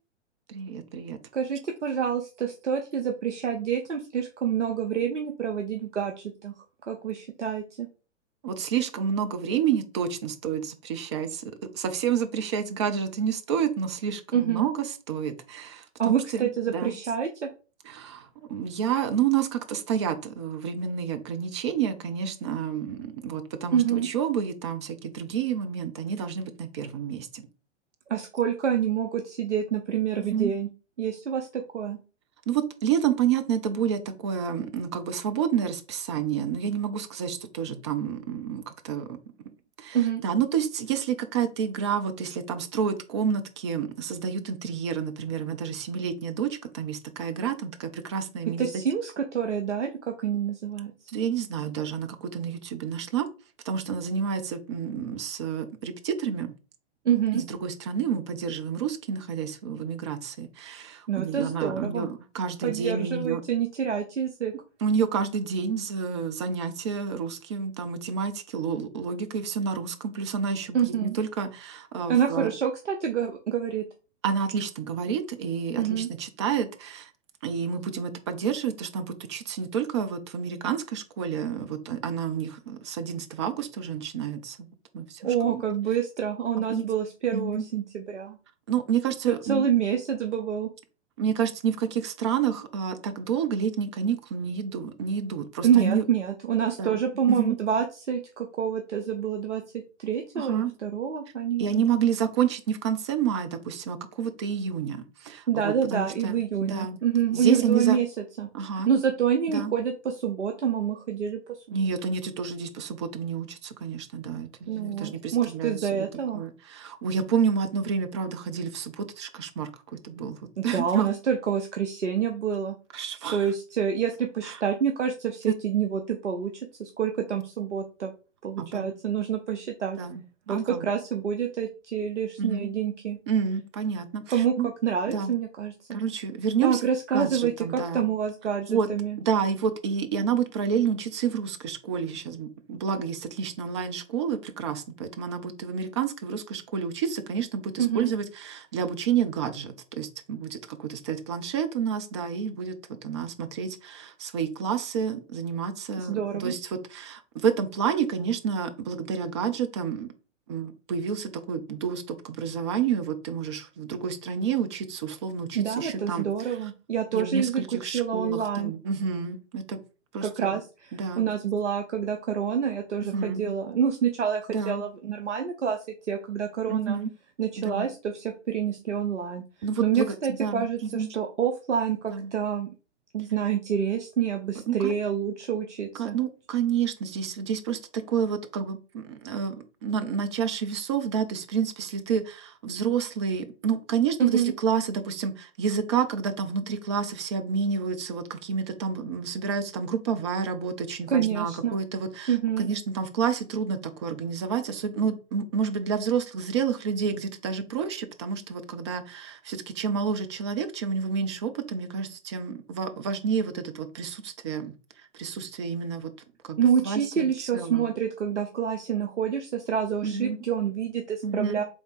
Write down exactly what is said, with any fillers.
Привет, привет. Скажите, пожалуйста, стоит ли запрещать детям слишком много времени проводить в гаджетах? Как вы считаете? Вот слишком много времени точно стоит запрещать. Э, Совсем запрещать гаджеты не стоит, но слишком Мгм. много стоит. А Потому вы, что, кстати, да, запрещаете? м, я, ну, у нас как-то стоят э, временные ограничения, конечно, м, вот, потому что Мгм. учеба и там всякие другие моменты, они должны быть на первом месте. А сколько они могут сидеть, например, в Мгм. день? Есть у вас такое? Ну вот летом, понятно, это более такое, м, ну, как бы свободное расписание, но я не могу сказать, что тоже там м, как-то. Мгм. Да, ну то есть, если какая-то игра, вот если там строят комнатки, создают интерьеры, например, у меня даже семилетняя дочка, там есть такая игра, там такая прекрасная Это мини-дача. Sims, которые, да, или как они называются? Я не знаю даже, она какую-то на ютубе нашла, потому что она занимается м, с репетиторами из Мгм. другой страны, мы поддерживаем русские, находясь в, в эмиграции. У Ну, это нее, она, у здорово. нее каждый день, у нее Поддерживайте, не теряйте язык. У нее каждый день за занятия русским, там, математики, ло логикой, все на русском. Плюс она еще не Мгм. только, а, Она в хорошо, кстати, го говорит. она отлично говорит и Мгм. отлично читает, и мы будем это поддерживать, потому что она будет учиться не только вот в американской школе, вот о она у них, э, с одиннадцатого августа уже начинается. Вот мы все в О, школу как быстро. А у по нас было с первого Мгм. сентября. Ну, мне кажется, Это целый м месяц бы был. мне кажется, ни в каких странах, а, так долго летние каникулы не иду не идут. Просто они Нет, нет, у нас да. тоже, по-моему, Мгм. двадцать какого-то, забыла, двадцать третьего или Ага. второго И они они идут. могли закончить не в конце мая, допустим, а какого-то июня. Вот, потому Да-да-да, и в что, июне. да, Мгм. У них здесь они два за месяца. Ага, Но зато они не да. ходят по субботам, а мы ходили по Нет, субботам. они это тоже здесь по субботам не учатся, конечно, да. Это Ну я даже не вот, может, представляю из-за себе этого? такое. Ой, я помню, мы одно время, правда, ходили в субботу, это ж кошмар какой-то был. Вот. Да, у Прям нас только воскресенье было. То кошмар. есть, э, если посчитать, мне кажется, все эти дни вот и получится. Сколько там суббот-то Ага, получается, нужно посчитать. да. Вот как Ага. раз и будет эти лишние Мгм. деньки. М, понятно. Кому Ну как да. нравится, мне кажется. Короче, Так, вернемся к рассказывайте, гаджетам, как да. там у вас с Вот, гаджетами? да, и вот, и, и она будет параллельно учиться и в русской школе сейчас. Благо, есть отличные онлайн-школы, прекрасно, поэтому она будет и в американской, и в русской школе учиться, конечно, будет Мгм. использовать для обучения гаджет. То есть будет какой-то стоять планшет у нас, да, и будет вот она смотреть свои классы, заниматься. То Здорово. есть вот в этом плане, конечно, благодаря гаджетам м, появился такой доступ к образованию. Вот ты можешь в другой стране учиться, условно учиться Да, еще это там здорово. Я и в тоже язык нескольких учила школах онлайн. там. Мгм. Это Как просто, раз у да. нас была, когда корона, я тоже Мгм. ходила. Ну, сначала я Да. хотела в нормальный класс идти, а когда корона Мгм. Да. началась, то всех перенесли онлайн. Ну Но вот мне, благо кстати, да. кажется, Мгм. что оффлайн Да. как-то, не знаю, интереснее, Ну, ка быстрее, лучше ка учиться. ну, конечно, здесь вот здесь просто такое вот как бы, м, э, на на чаше весов, да. То есть, в принципе, если ты взрослый, ну, конечно, вот если Мгм. классы, допустим, языка, когда там внутри класса все обмениваются вот какими-то там, м, собираются, там групповая работа очень важна, Конечно. какое-то вот, ну, Мгм. конечно, там в классе трудно такое организовать, особенно, ну, м, может быть, для взрослых, зрелых людей где-то даже проще, потому что вот когда все-таки чем моложе человек, чем у него меньше опыта, мне кажется, тем ва- важнее вот это вот присутствие Присутствие именно вот как бы Но в классе учитель в еще целом. смотрит, когда в классе находишься, сразу Мгм. ошибки он видит, Мгм. исправляет.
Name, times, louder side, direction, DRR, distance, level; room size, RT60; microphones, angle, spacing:
voice 1, 0.5-1.2 8.4-17.0 17.9-27.5 30.2-30.6 32.5-39.2 39.8-48.8 51.1-53.3 53.7-56.5 57.3-63.4 64.8-72.5 74.2-77.1 77.4-84.6 84.9-85.6 86.7-86.9 87.3-87.6 88.7-89.6 91.2-96.1 96.8-97.0 97.3-97.6 100.3-100.7 101.6-107.0 107.3-108.0 108.5-108.9 109.5-109.7 111.7-116.1 116.3-119.7 120.0-121.1 122.9-123.5 124.4-124.6 125.5-125.6 128.6-128.9 130.0-130.2 130.5-130.9 132.4-132.7 133.3-134.7 135.1-135.3 135.9-138.1 138.7-138.9 139.3-152.8 153.0-160.1 160.5-166.5 167.1-169.8 170.1-170.6 170.9-171.3 173.0-173.5 174.5-174.8 176.7-177.1 177.6-177.9 179.6-180.1 180.4-181.1 182.1-182.3 184.7-184.9 185.9-189.6 189.8-214.7 215.1-216.1 216.5-217.9 220.0-220.4 221.2-221.6, right 7 dB, 25° right, 8 dB, 0.4 m, -29 dB
voice 2, 1.3-6.5 6.9-7.9 14.3-14.7 16.0-17.5 23.7-24.1 28.1-30.7 31.0-32.0 39.9-40.2 48.6-50.9 57.1-57.4 61.1-62.1 62.6-64.5 70.7-71.2 72.1-73.8 75.8-76.1 85.2-88.4 89.3-90.7 95.6-101.8 105.5-111.4 111.7-111.8 114.7-116.4 120.6-122.8 123.3-126.5 126.8-128.1 128.4-130.0 130.5-133.2 134.3-134.5 134.8-136.0 136.6-139.2 147.8-148.1 156.0-156.5 165.5-168.7 170.2-177.0 177.4-179.4 179.8-182.7 183.1-186.2 194.2-194.5 201.1-201.8 202.3-202.7 216.6-221.6, right 8 dB, 75° right, 4 dB, 0.7 m, -27 dB
3.5 x 3.5 x 3.9 m, 0.34 s
figure-of-eight pair, 110°, 36 cm